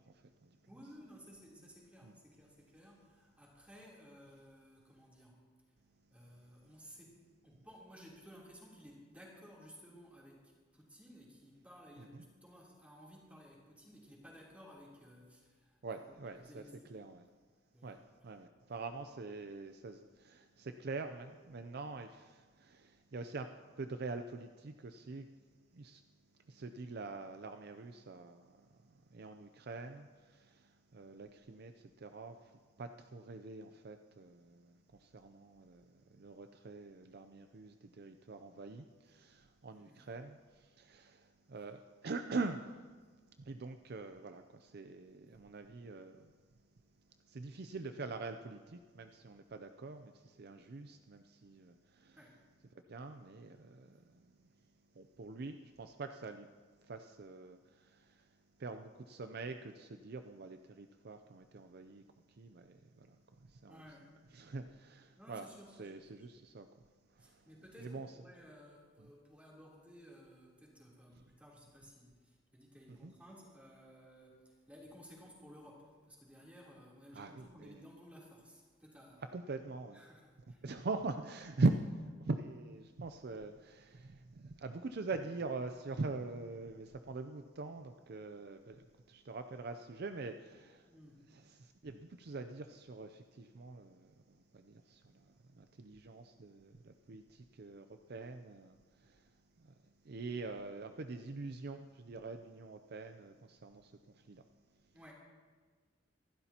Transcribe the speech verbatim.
en fait, un diplôme. Oui, oui, non, ça c'est, ça c'est clair, c'est clair, c'est clair. Après, euh, comment dire, euh, on sait, on pense, moi j'ai plutôt l'impression qu'il est d'accord justement avec Poutine et qu'il parle, il a plus tendance à envie de parler avec Poutine et qu'il n'est pas d'accord avec. Euh, ouais, ouais, c'est assez clair, ouais. Ouais, ouais, ouais. Apparemment c'est, ça, c'est clair maintenant. Il, il y a aussi un peu de réel politique aussi. Il, il se dit que la, l'armée russe a, est en Ukraine. Euh, la Crimée, et cetera. Faut pas trop rêver en fait euh, concernant euh, le retrait de l'armée russe des territoires envahis en Ukraine. Euh, et donc euh, voilà quoi. C'est à mon avis, euh, c'est difficile de faire la réelle politique, même si on n'est pas d'accord, même si c'est injuste, même si euh, c'est pas bien. Mais euh, bon, pour lui, je pense pas que ça lui fasse euh, perdre beaucoup de sommeil que de se dire bon bah les territoires qui ont été envahis et conquis, bah, voilà quoi. C'est, un... ouais. non, voilà, c'est, c'est, c'est juste ça quoi. Mais peut-être bon, qu'on pourrait, euh, pourrait aborder euh, peut-être enfin, un peu plus tard, je sais pas si tu as dit que tu as une mm-hmm. contrainte, euh, là, les conséquences pour l'Europe, parce que derrière euh, on a déjà ah, qu'on est dans le don de la farce. Peut-être à... Ah complètement. Et je pense euh, à beaucoup de choses à dire sur. Euh, mais ça prendrait beaucoup de temps, donc euh, bah, écoute, je te rappellerai ce sujet, mais il y a beaucoup de choses à dire sur effectivement, le, on va dire sur la, l'intelligence de, de la politique européenne euh, et euh, un peu des illusions, je dirais, de l'Union européenne euh, concernant ce conflit-là. Ouais.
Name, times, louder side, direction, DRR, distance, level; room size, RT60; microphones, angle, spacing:
voice 1, 0.0-0.6 2.0-2.1 12.0-12.2 15.8-16.6 16.9-17.3 17.8-18.0 18.2-25.3 25.7-26.0 26.3-42.8 43.4-46.3 47.2-52.2 52.7-54.7 54.9-56.5 56.8-63.8 64.3-65.5 65.8-67.5 67.8-68.1 69.0-69.1 72.9-73.1 77.1-77.8 79.3-80.0 80.6-90.9 91.3-104.5, right 3 dB, 55° right, 7 dB, 0.5 m, -44 dB
voice 2, 0.7-5.4 6.1-7.2 7.4-17.0 17.7-18.0 39.7-40.0 52.1-52.4 63.7-64.1 65.2-66.3 67.2-79.2 79.9-80.6 90.9-91.3 104.9-105.1, equal, 5° right, -4 dB, 3.3 m, -57 dB
25.0 x 12.5 x 2.9 m, 1.5 s
head